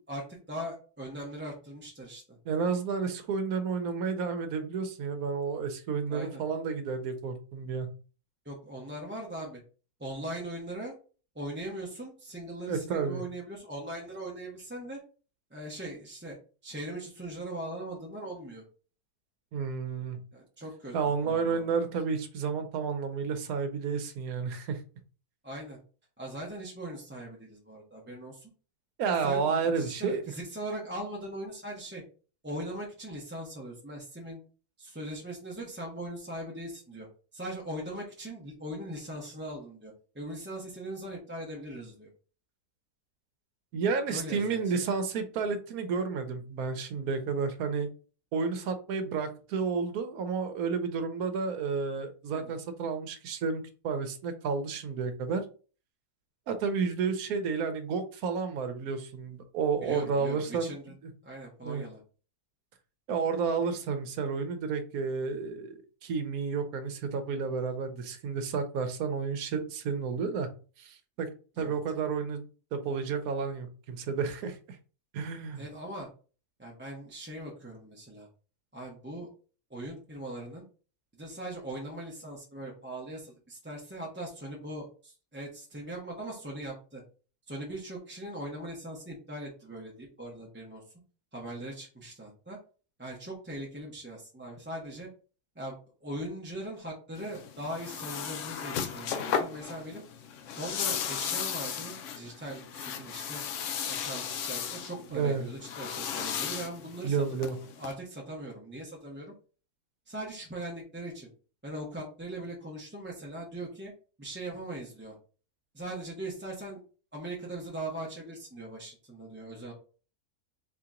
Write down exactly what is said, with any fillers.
artık daha önlemleri arttırmışlar işte. En azından eski oyunlarını oynamaya devam edebiliyorsun ya. Ben o eski oyunların Aynen. falan da gider diye korktum bir an. Yok onlar var da abi. Online oyunları oynayamıyorsun. Single'ları E istediğin gibi tabii. oynayabiliyorsun. Online'ları oynayabilsen de e, şey işte çevrim içi sunuculara bağlanamadığından olmuyor. Hmm. Yani çok kötü. Ya online oyunları tabii hiçbir zaman tam anlamıyla sahibi değilsin yani. Aynen. Aa, zaten hiçbir oyunun sahibi değiliz bu arada. Haberin olsun. Ya Sen o ayrı bir fiziksel, şey. fiziksel olarak almadığın oyunu sadece şey oynamak için lisans alıyorsun. Ben Steam'in sözleşmesinde diyor ki sen bu oyunun sahibi değilsin diyor. Sadece oynamak için li- oyunun lisansını aldın diyor. Ve bu lisansı istediğiniz zaman iptal edebiliriz diyor. Yani Öyle yazıyor Steam'in mesela. lisansı iptal ettiğini görmedim ben şimdiye kadar. Hani oyunu satmayı bıraktığı oldu ama öyle bir durumda da e, zaten satın almış kişilerin kütüphanesinde kaldı şimdiye kadar. Ha tabii yüzde yüz şey değil hani G O G falan var biliyorsun. O orada Biliyorum biliyorum. alırsan Witcher'ın aynen evet. Polonyalı. Ya orada alırsan misal oyunu direkt e, key mi yok hani setup'ıyla beraber diskinde saklarsan oyun şey- senin oluyor da. Tak- Tabii o Evet. kadar oyunu depolayacak alan yok kimsede. Evet ama yani ben şey bakıyorum mesela. Abi bu oyun firmalarının bize sadece oynama lisansını böyle pahalıya satıp isterse hatta Sony bu evet Steam yapmadı ama Sony yaptı. Sony birçok kişinin oynama lisansını iptal etti böyle deyip bu arada haberin olsun. Haberlere çıkmıştı hatta. Yani çok tehlikeli bir şey aslında abi. Sadece ya, oyuncuların hakları daha iyi savunulabilir diye düşünüyorum. Mesela benim onunla eşyam vardı. Dijital tüketim işte yaşantı çok para Evet, ediyordu. Cidden çok para ediyordu. Ben bunları biliyorum satıp biliyorum. artık satamıyorum. Niye satamıyorum? Sadece şüphelendikleri için. Ben avukatlarıyla bile konuştum mesela. Diyor ki bir şey yapamayız diyor. Sadece diyor istersen Amerika'da bize dava açabilirsin diyor Washington'da diyor. Özel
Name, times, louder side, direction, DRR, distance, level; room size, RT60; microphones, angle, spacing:
voice 1, 0.0-2.2 6.1-6.4 8.4-9.6 10.0-10.9 11.3-15.0 15.5-16.4 16.6-18.6 20.3-20.9 21.2-21.7 25.4-25.8 26.2-28.5 29.2-32.0 32.4-34.4 34.8-37.1 37.3-42.1 44.1-44.9 52.3-52.5 59.8-60.9 61.2-62.0 71.6-71.8 75.6-76.1 76.6-78.3 78.7-79.3 79.7-80.6 81.2-87.0 87.5-90.8 91.3-92.6 93.0-95.1 95.6-100.0 100.5-103.4 103.9-107.2 107.8-109.3 110.1-111.3 111.6-113.9 114.2-115.1 115.7-116.8 117.1-119.7, right 1 dB, 10° right, -3 dB, 0.7 m, -40 dB
voice 2, 2.5-7.9 12.7-13.2 19.5-20.2 20.9-24.8 29.0-30.2 43.7-47.9 48.3-55.4 56.5-60.7 61.6-61.9 63.1-70.5 70.8-71.3 71.6-72.4 72.7-74.8 75.1-75.7 105.1-105.4 107.0-107.6, right 5 dB, 75° right, 7 dB, 1.2 m, -31 dB
sound 1, 97.2-107.9, left 7 dB, 65° left, 0.8 m, -35 dB
4.3 x 2.9 x 3.7 m, 0.37 s
omnidirectional pair, 1.6 m